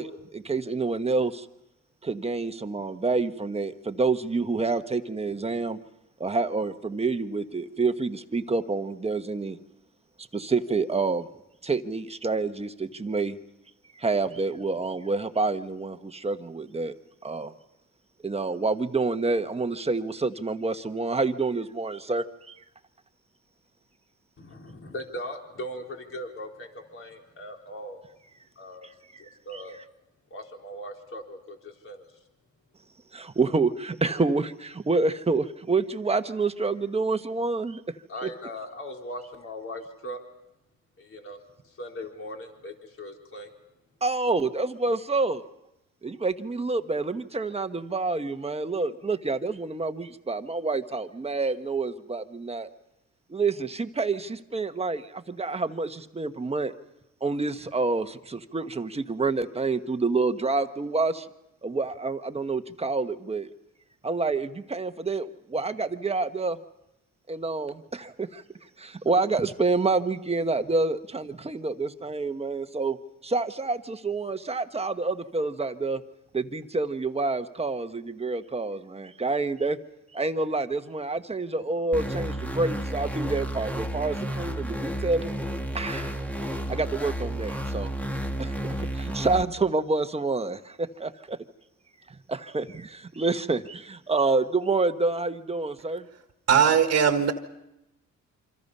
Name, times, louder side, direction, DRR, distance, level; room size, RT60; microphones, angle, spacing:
voice 1, 0.0-1.5 2.0-5.8 6.2-9.6 10.3-11.3 11.6-13.4 14.0-16.9 17.2-17.5 18.2-22.5 29.1-29.2 29.5-29.6 33.1-37.8 38.2-38.3 44.0-45.4 46.0-52.7 53.3-56.7 57.2-61.3 61.6-63.5 64.0-66.6 67.3-68.4 68.8-73.0 73.2-76.0 76.3-79.8 80.1-85.3 85.7-86.2 86.7-87.9 88.4-91.4 92.3-96.1, right 3 dB, 20° right, 9 dB, 1.2 m, -28 dB
voice 2, 24.4-28.0 28.6-28.9 29.2-29.8 30.3-32.1 38.1-40.2 41.0-43.5, equal, 45° left, 1 dB, 4.1 m, -39 dB
distort reese, 81.9-89.4, right 1 dB, 5° left, 1.6 m, -31 dB
voice 3, 96.5-97.3, right 7 dB, 55° right, 6 dB, 1.6 m, -19 dB
27.0 x 25.5 x 5.5 m, 0.89 s
cardioid pair, 90°, 30 cm